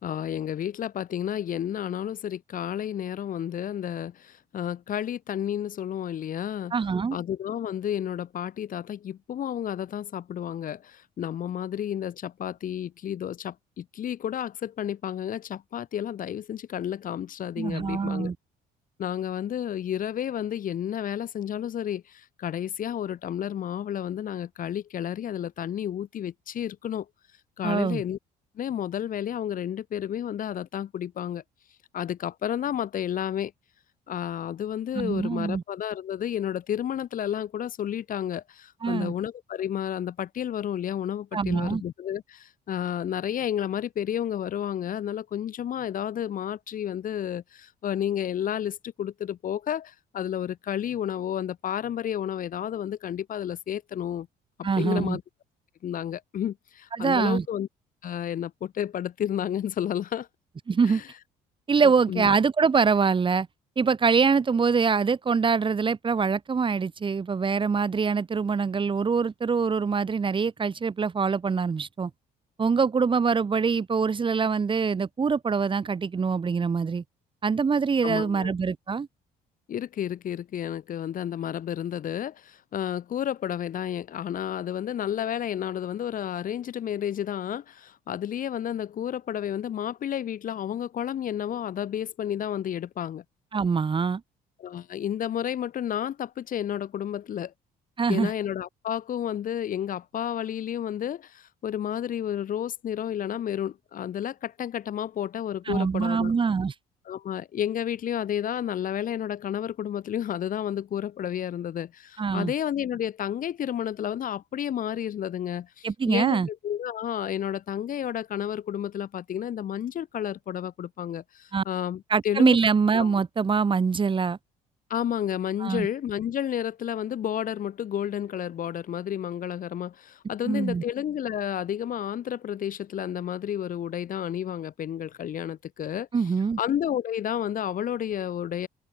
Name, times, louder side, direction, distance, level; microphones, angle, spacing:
voice 1, 0.0-6.7 7.1-18.3 19.0-27.1 27.6-28.2 28.6-31.4 31.9-33.5 34.1-54.3 54.8-55.2 55.8-57.7 58.0-60.3 60.9-61.0 62.1-62.3 78.0-78.5 79.7-93.2 94.6-97.5 98.1-106.3 107.1-122.6 122.9-123.1 124.9-136.1 136.6-138.7, left 10 dB, 55° left, 3.6 m, -31 dB
voice 2, 6.7-7.2 17.6-18.3 27.6-28.0 34.9-35.6 38.8-39.1 41.3-41.8 54.6-55.2 57.0-57.4 60.7-61.0 61.7-63.5 63.8-72.1 72.6-77.0 77.4-79.1 93.5-94.2 98.0-98.3 105.7-106.7 112.2-112.5 115.8-116.5 121.5-121.6 122.1-124.4 125.6-125.9 130.5-130.8 136.1-136.6, right 5 dB, 30° right, 2.9 m, -24 dB
cardioid pair, 110°, 17 cm